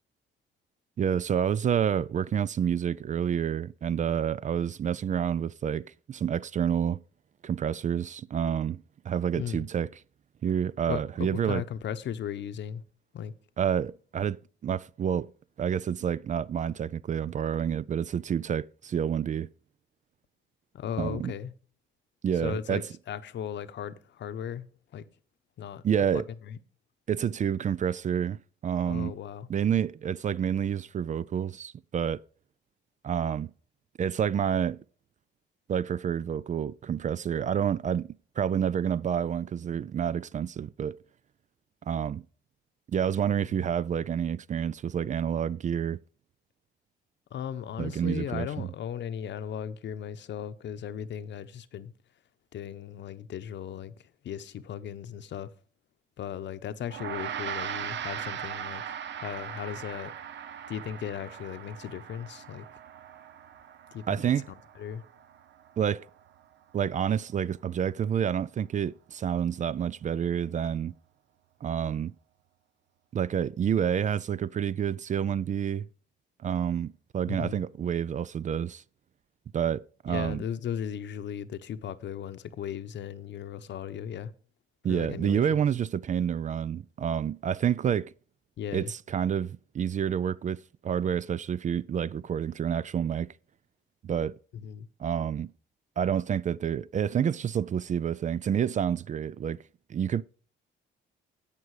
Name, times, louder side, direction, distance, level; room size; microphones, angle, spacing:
voice 1, 1.0-7.0 7.4-9.9 10.4-11.6 13.6-15.3 15.6-19.5 21.0-21.3 22.2-22.9 25.8-26.3 27.1-29.1 29.5-32.2 33.0-33.5 34.0-34.8 35.7-41.0 41.9-42.2 42.9-46.0 47.8-48.7 64.1-64.5 65.8-66.1 66.7-70.9 71.6-72.1 73.1-75.9 76.4-78.8 79.5-80.4 84.8-88.1 88.7-93.3 94.0-94.4 95.0-95.5 96.0-99.6 99.9-100.2, right 8 dB, 40° right, 0.4 m, -29 dB
voice 2, 9.4-9.7 10.9-12.8 13.1-13.3 20.7-21.5 22.4-24.7 24.9-25.0 25.6-25.8 26.1-26.6 28.8-29.5 43.5-43.6 47.3-51.9 52.5-53.9 54.2-55.5 56.2-58.8 59.2-60.1 60.7-62.7 63.9-64.2 64.8-65.0 77.3-77.6 80.1-84.3 84.9-85.6 88.6-88.9 94.5-94.9, left 9 dB, 65° left, 0.9 m, -37 dB
Gong, 56.9-66.4, right 9 dB, 65° right, 0.8 m, -39 dB
16.0 x 5.4 x 4.8 m
cardioid pair, 90°, 20 cm